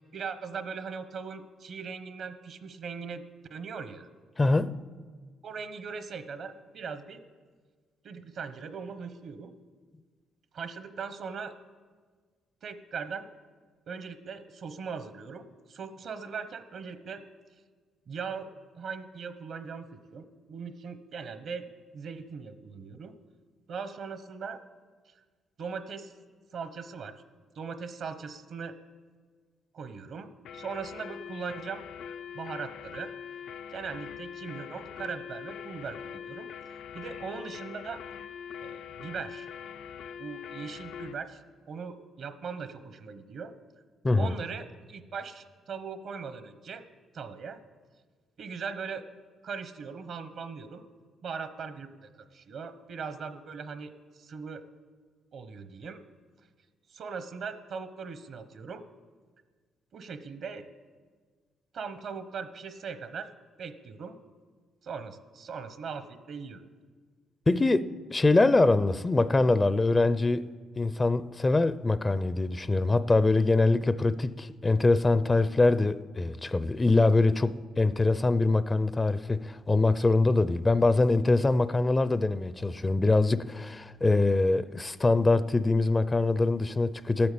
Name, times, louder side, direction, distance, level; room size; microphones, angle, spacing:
voice 1, 0.1-3.2 3.5-4.1 5.4-7.2 8.0-9.5 10.5-11.5 12.6-13.3 13.9-17.2 18.1-18.5 18.7-21.7 21.9-23.1 23.7-24.6 25.6-26.1 26.5-27.1 27.5-28.8 29.7-30.3 30.5-31.8 32.3-33.1 33.7-36.5 36.9-38.0 38.6-39.5 40.2-41.4 41.7-43.5 44.2-46.8 47.1-47.6 48.4-49.0 49.4-50.8 51.2-54.6 55.3-56.0 56.9-58.8 59.9-60.7 61.7-63.3 63.6-64.2 64.8-66.6, right 5 dB, 65° right, 1.0 m, -39 dB
voice 2, 4.4-4.8 44.0-44.3 67.5-70.5 70.8-87.3, left 2 dB, 20° left, 0.5 m, -24 dB
Emergency Alarm, 30.5-41.2, left 8 dB, 75° left, 0.5 m, -42 dB
12.5 x 8.7 x 8.6 m
cardioid pair, 90°, 0 cm